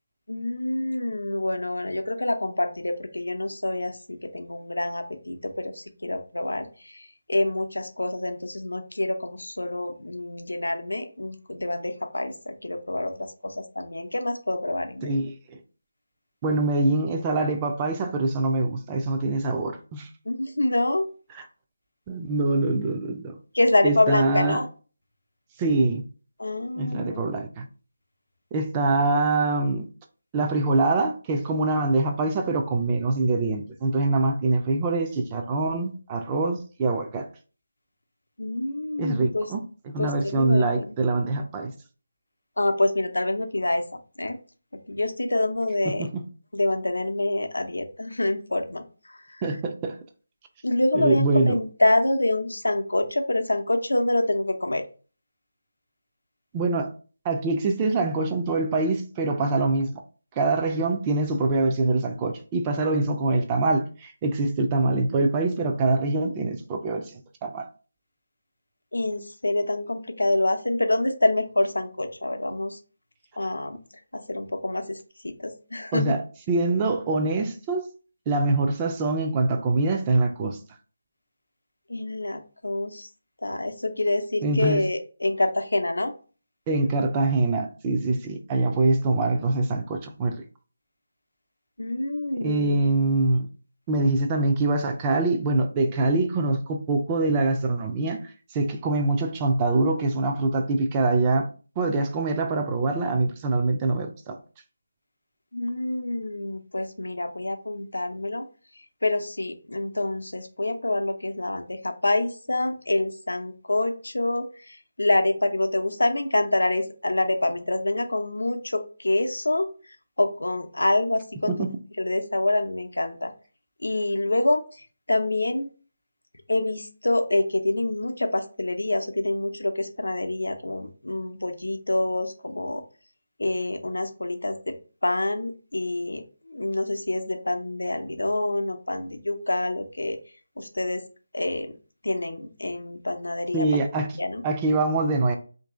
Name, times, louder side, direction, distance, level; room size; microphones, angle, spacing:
voice 1, 0.3-15.3 20.3-21.1 23.5-24.7 26.4-27.2 38.4-39.5 40.0-41.0 42.6-43.8 44.2-44.4 44.9-46.1 46.5-49.4 50.6-54.8 68.9-72.8 73.4-73.8 74.1-75.0 75.2-76.2 81.9-83.1 83.4-86.1 91.8-92.8 105.5-108.5 109.0-119.7 120.2-121.7 122.0-123.3 123.8-124.8 125.1-125.7 126.5-132.8 133.4-134.8 135.0-140.2 140.6-141.0 141.3-141.7 142.0-143.7 144.2-144.4, left 2 dB, 85° left, 0.5 m, -26 dB
voice 2, 16.4-20.1 22.1-23.4 23.8-24.6 25.6-26.0 26.8-27.7 28.5-29.9 30.3-37.3 39.0-39.7 39.9-41.7 45.9-46.2 49.4-50.0 50.9-51.6 56.5-56.9 57.2-60.0 60.4-67.7 75.9-76.2 76.5-77.9 78.3-80.6 84.4-84.8 86.7-90.5 92.4-93.5 93.9-98.2 98.5-101.5 101.8-104.4 121.5-121.8 143.5-144.1 144.4-145.4, right 2 dB, 20° right, 0.4 m, -24 dB
2.9 x 2.6 x 3.5 m
figure-of-eight pair, 160°, 0 cm